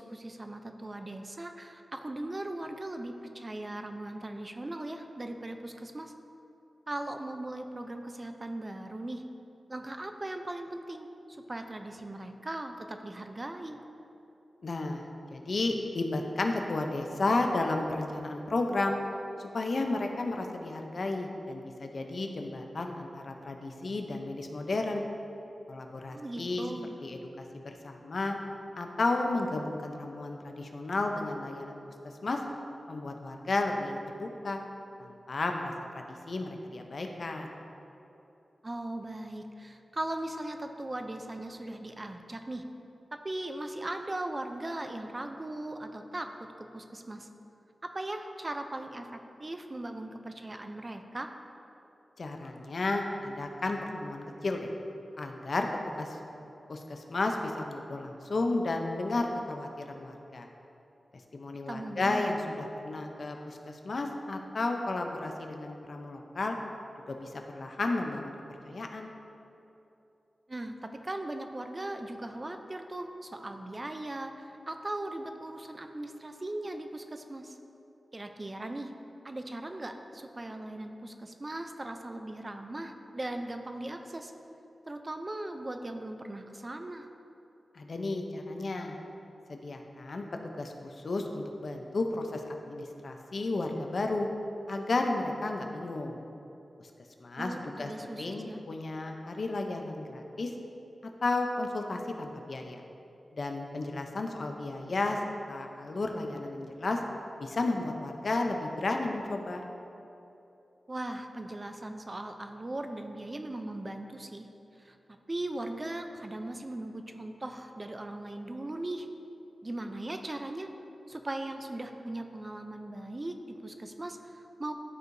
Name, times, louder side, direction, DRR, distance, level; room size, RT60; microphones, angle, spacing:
voice 1, 0.0-6.1 6.9-9.2 9.7-13.8 26.1-26.9 38.6-42.6 43.2-47.3 47.8-51.3 61.7-62.3 70.5-77.6 78.1-78.9 79.2-84.3 84.9-87.1 97.4-98.6 110.9-114.5 114.8-115.0 115.3-119.1 119.6-120.7 121.1-124.7, right 1 dB, 25° right, 6 dB, 0.4 m, -39 dB
voice 2, 14.6-19.0 19.4-25.0 25.7-26.6 27.0-28.4 28.7-31.8 32.2-32.4 32.9-34.6 35.0-37.6 52.2-54.7 55.2-55.7 56.0-56.2 56.7-60.5 61.3-66.6 67.1-68.4 68.6-69.1 87.7-89.0 89.5-92.4 92.7-94.3 94.7-96.2 97.2-97.9 98.2-100.5 101.2-102.8 103.3-105.2 105.5-107.0 107.4-109.6, left 2 dB, 50° left, 3 dB, 0.6 m, -33 dB
12.0 x 4.6 x 2.6 m, 2.8 s
wide cardioid pair, 130°, 0 cm